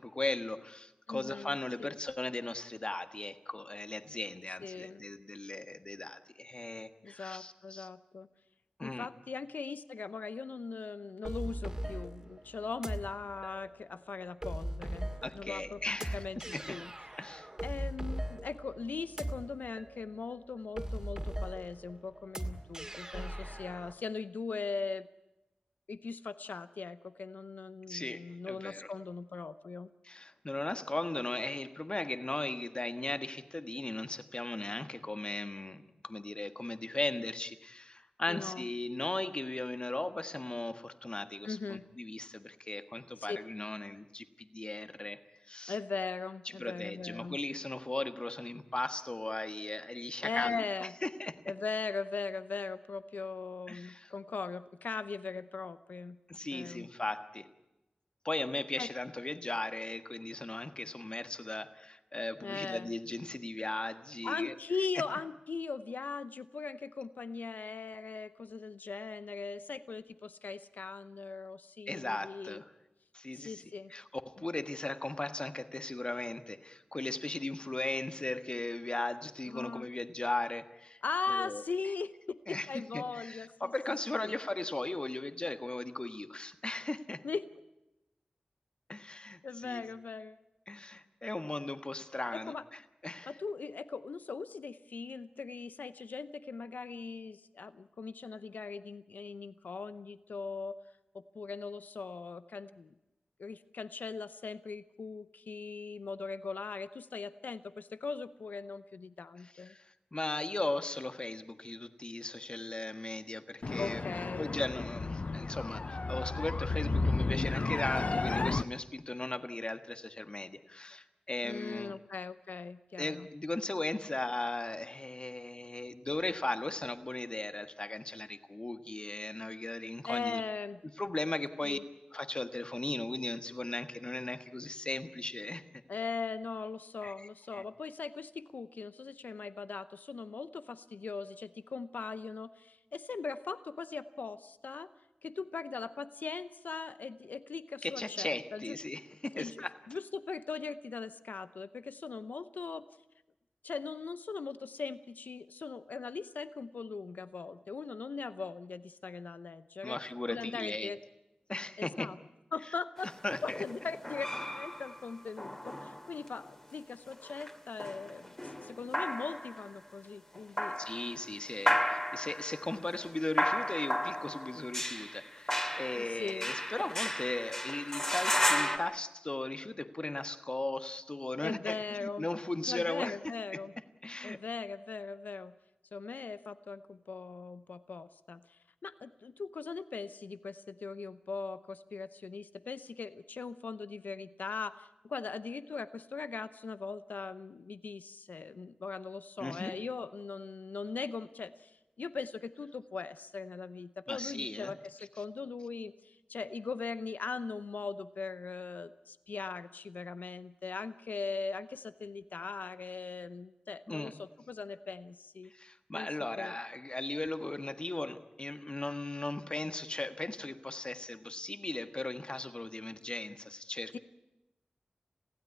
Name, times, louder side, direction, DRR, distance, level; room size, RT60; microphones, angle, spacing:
voice 1, 0.0-7.9 8.8-9.1 15.2-16.8 17.2-17.5 27.9-28.9 30.0-45.7 46.6-51.4 53.7-54.1 56.3-57.5 58.2-64.5 71.9-72.7 73.1-73.6 73.9-81.0 81.3-81.6 82.5-82.7 82.9-87.2 88.9-89.8 90.7-92.5 93.0-93.3 109.4-114.0 114.4-122.0 123.0-130.4 131.0-131.8 132.1-135.6 137.0-137.6 147.8-149.8 159.8-160.9 161.5-162.1 163.2-163.6 170.8-183.3 184.0-184.4 199.4-199.8 204.1-204.7 213.9-214.1 215.5-224.0, left 2 dB, 35° left, 9 dB, 1.5 m, -37 dB
voice 2, 1.1-1.5 1.8-1.9 4.6-5.0 7.0-8.3 8.8-15.1 15.3-15.8 16.1-16.9 17.6-25.1 25.9-29.9 38.3-38.7 41.4-41.9 43.2-43.4 45.7-47.4 50.2-50.9 51.5-56.2 56.5-56.9 58.8-58.9 62.4-62.9 64.2-72.6 73.3-73.9 79.5-79.9 81.0-83.7 84.1-84.3 87.2-87.5 89.4-90.4 92.3-92.6 93.3-100.8 101.1-102.9 103.4-109.8 113.8-114.5 121.4-123.3 130.1-130.8 131.6-131.8 135.9-144.9 145.2-148.8 149.3-152.8 153.6-160.0 160.3-161.0 161.8-162.2 162.5-163.1 163.4-170.8 176.0-176.5 181.4-182.3 182.7-183.7 184.2-185.5 185.9-215.5 215.9-216.1 216.4-216.5 223.9-224.0, left 4 dB, 90° left, 13 dB, 0.7 m, -40 dB
sound 1, 11.2-23.9, right 1 dB, 25° right, 2.4 m, -40 dB
sound 2, 113.6-118.6, left 3 dB, 55° left, 0.8 m, -33 dB
sound 3, 163.0-166.5 167.1-169.7 170.3-171.2 171.7-178.8, left 1 dB, 20° left, 2.6 m, -34 dB
27.0 x 16.0 x 9.6 m, 0.97 s
wide cardioid pair, 55°, 3 cm